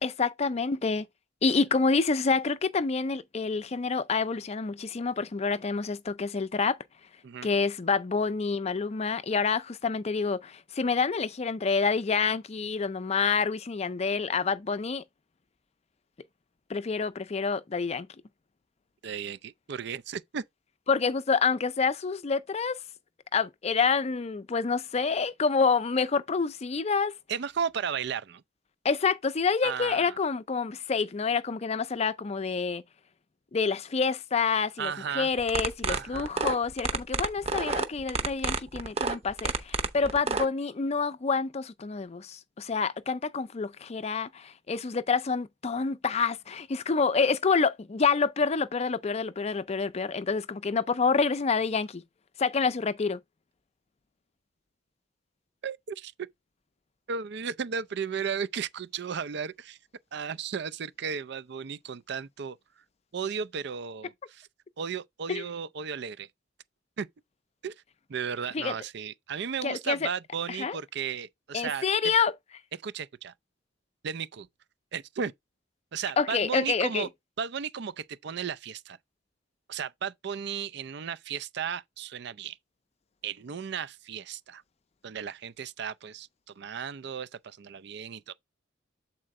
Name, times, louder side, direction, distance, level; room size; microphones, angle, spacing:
voice 1, 0.0-1.1 1.4-6.8 7.4-15.0 16.7-18.1 20.9-22.8 23.3-27.1 28.8-32.8 33.5-52.0 52.4-53.2 65.3-65.4 68.5-68.7 69.6-70.1 70.6-70.8 71.5-72.3 76.2-77.1, left 5 dB, 35° left, 0.5 m, -27 dB
voice 2, 19.0-20.4 27.3-28.4 29.6-30.2 34.8-35.3 35.9-36.3 40.0-40.1 55.6-56.3 57.1-59.8 60.1-62.8 63.1-64.5 64.8-66.3 67.0-67.1 67.6-67.8 68.1-72.1 72.8-73.3 74.0-74.5 74.9-75.3 75.9-77.1 77.4-79.0 79.7-82.6 83.2-84.6 85.0-88.3, right 7 dB, 60° right, 0.5 m, -35 dB
sound 1, 35.4-40.5, right 4 dB, 35° right, 0.8 m, -29 dB
7.5 x 4.3 x 3.6 m
head